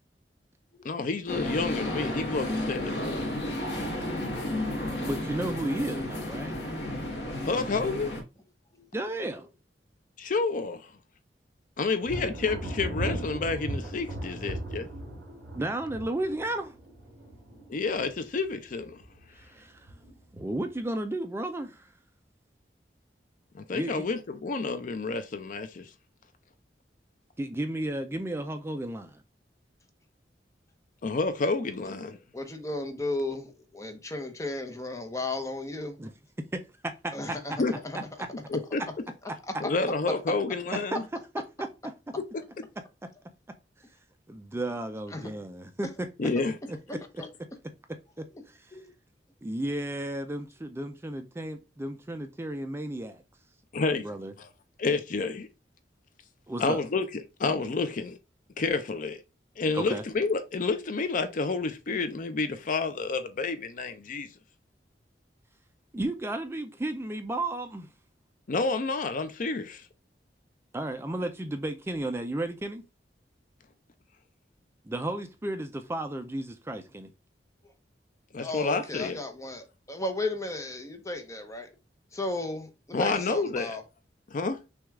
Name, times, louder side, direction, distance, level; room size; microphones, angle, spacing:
voice 1, 0.8-3.3 7.4-8.1 10.2-10.9 11.8-14.9 17.7-19.0 23.5-25.9 31.0-32.2 37.6-37.7 38.5-38.8 39.6-41.0 42.1-42.2 46.2-46.6 53.7-54.1 54.8-55.5 56.6-58.2 58.6-59.2 59.6-64.3 68.5-69.8 78.3-79.2 82.9-83.8 84.3-84.6, left 3 dB, 50° left, 0.5 m, -29 dB
sound 1, 1.3-8.2, left 1 dB, 70° left, 1.2 m, -32 dB
voice 2, 4.9-6.5 8.9-9.5 15.5-16.8 19.3-19.9 20.3-21.9 23.7-24.0 27.4-29.2 36.0-36.1 36.5-36.6 37.0-37.1 40.9-41.0 41.6-41.9 44.3-46.1 46.7-47.0 48.5-48.8 49.4-53.2 54.0-54.3 56.5-56.8 59.7-60.0 65.9-67.9 70.7-72.8 74.8-77.1, right 1 dB, 15° right, 0.4 m, -33 dB
Thunder, 12.0-18.5 18.8-19.4 19.9-20.7, right 1 dB, 65° right, 2.5 m, -37 dB
voice 3, 32.3-36.0 37.1-38.0 39.5-39.7 45.1-45.3 47.2-47.3 48.7-48.9 78.4-81.7 82.1-83.8, left 2 dB, 20° left, 0.8 m, -35 dB
6.1 x 2.4 x 3.5 m
head